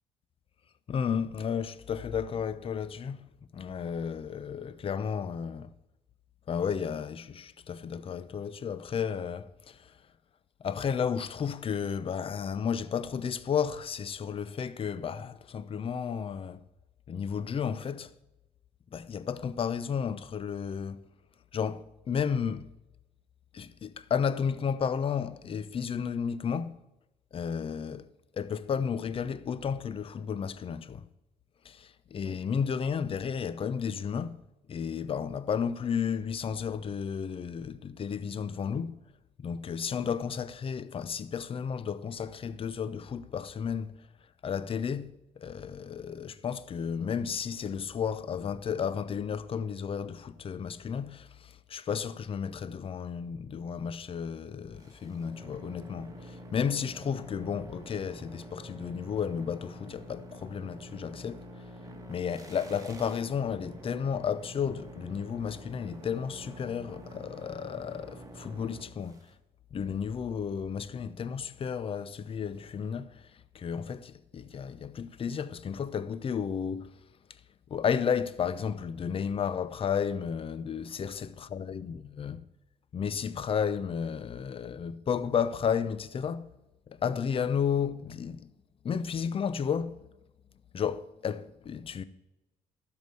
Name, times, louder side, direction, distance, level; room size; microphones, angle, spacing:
voice 1, 0.9-3.3 3.5-5.7 6.5-9.9 10.6-16.6 17.1-18.1 18.9-21.1 21.5-22.7 23.5-26.8 27.3-28.1 28.3-31.1 31.6-34.4 34.7-39.0 39.4-44.0 44.4-61.4 62.1-69.2 69.7-73.3 73.5-76.9 77.7-82.4 82.9-86.5 86.9-88.5 88.8-90.0 90.7-92.0, left 7 dB, 45° left, 0.7 m, -33 dB
sound 1, 54.7-69.3, equal, 25° right, 1.7 m, -47 dB
12.5 x 4.9 x 7.8 m
supercardioid pair, 70°, 13 cm